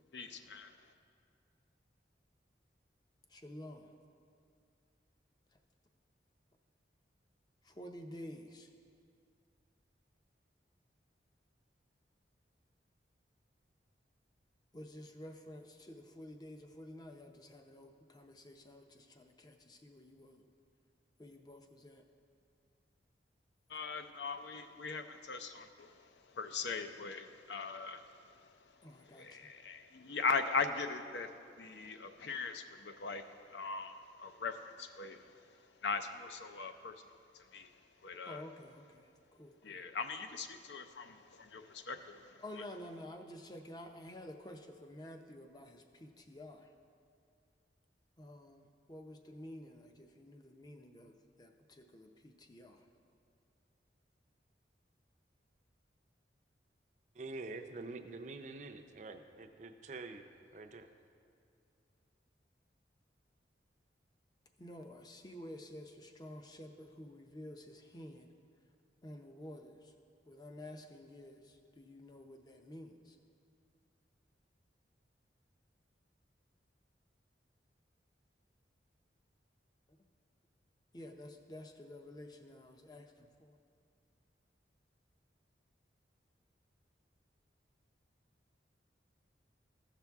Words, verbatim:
Peace, man. Shalom. Forty days. Was this reference to the forty days or forty-nine? Y'all just having an open conversation. I was just trying to catch and see where you were, where you both was at. Uh, no, we, we haven't touched on it per se, but uh, oh, I got you. yeah, I, I get it that the appearance would look like um, a reference, but nah, it's more so uh, personal to me. But uh, oh, okay, okay, cool. Yeah, I mean, you can speak to it from, from your perspective. Oh, no, no, no, I was just checking out. I had a question for Matthew about his P T R. Um, what was the meaning, like if you knew the meaning of that particular P T R? Yeah, it's the, the meaning in it, right? It, it tell you right there. No, I see where it says the strong shepherd who reveals his hand on the waters. What I'm asking is, do you know what that means? Yeah, that's that's the revelation that I was asking for.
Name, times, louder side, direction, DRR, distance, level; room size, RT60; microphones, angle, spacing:
voice 1, 0.1-0.8 23.7-35.5 35.8-37.0 37.3-37.7 38.0-38.4 39.6-42.6, left 4 dB, 75° left, 8 dB, 0.5 m, -40 dB
voice 2, 3.3-3.9 7.6-8.7 14.7-20.4 21.2-22.0 28.8-29.4 38.3-39.9 42.4-46.7 48.2-52.8 64.6-68.3 69.0-69.9 70.3-73.2 80.9-83.5, left 1 dB, 20° left, 5 dB, 0.5 m, -51 dB
voice 3, 57.1-60.2 60.5-60.9, right 3 dB, 40° right, 6 dB, 0.4 m, -46 dB
14.5 x 5.9 x 3.5 m, 2.3 s
head